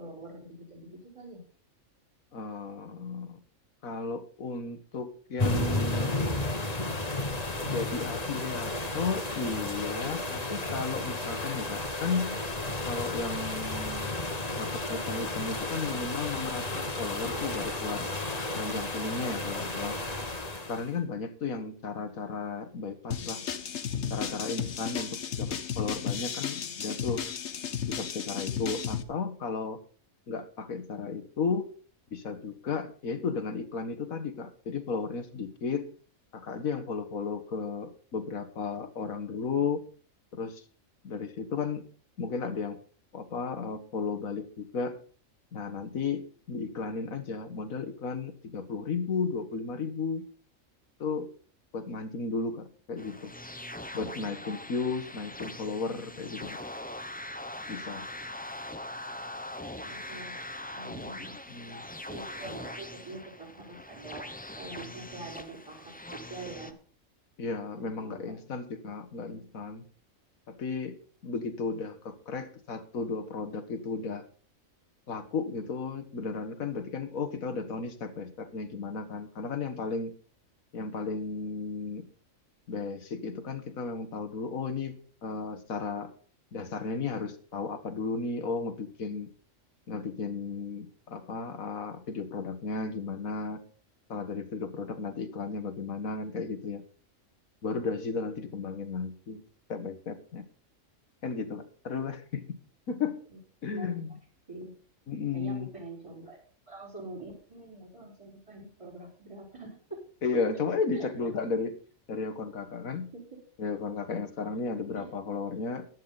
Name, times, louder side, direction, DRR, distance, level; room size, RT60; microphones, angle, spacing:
voice 1, 0.0-1.4 59.8-60.4 60.7-61.3 62.1-66.8 67.7-68.3 103.3-103.4 103.7-103.9 104.5-104.7 105.3-106.4 106.7-110.0 110.9-111.3 113.1-113.2 114.9-115.1, right 2 dB, 20° right, 0 dB, 4.8 m, -44 dB
voice 2, 2.3-3.4 3.8-6.2 7.6-12.4 12.8-14.2 14.6-18.1 18.5-20.0 20.7-23.4 24.1-27.2 27.9-29.8 30.3-31.7 32.1-35.9 36.3-39.8 40.3-40.6 41.0-41.9 42.2-42.8 43.1-45.0 45.5-50.3 51.0-51.3 51.7-53.3 53.9-56.6 57.7-58.1 61.5-61.9 67.4-69.9 70.5-71.0 71.2-74.2 75.1-80.1 80.7-82.1 82.7-86.1 86.5-89.3 89.9-93.6 94.1-96.8 97.6-99.4 99.7-100.5 101.2-102.6 102.9-103.2 103.6-104.1 105.1-105.7 110.2-111.8 112.1-113.1 113.6-115.9, left 4 dB, 85° left, 8 dB, 1.9 m, -34 dB
sound 1, 5.4-20.9, left 2 dB, 30° left, 1.6 m, -33 dB
sound 2, 23.1-29.0, left 7 dB, 60° left, 1.2 m, -34 dB
sound 3, 53.0-66.7, left 1 dB, 10° left, 0.6 m, -42 dB
14.0 x 11.0 x 4.0 m, 0.41 s
omnidirectional pair, 1.4 m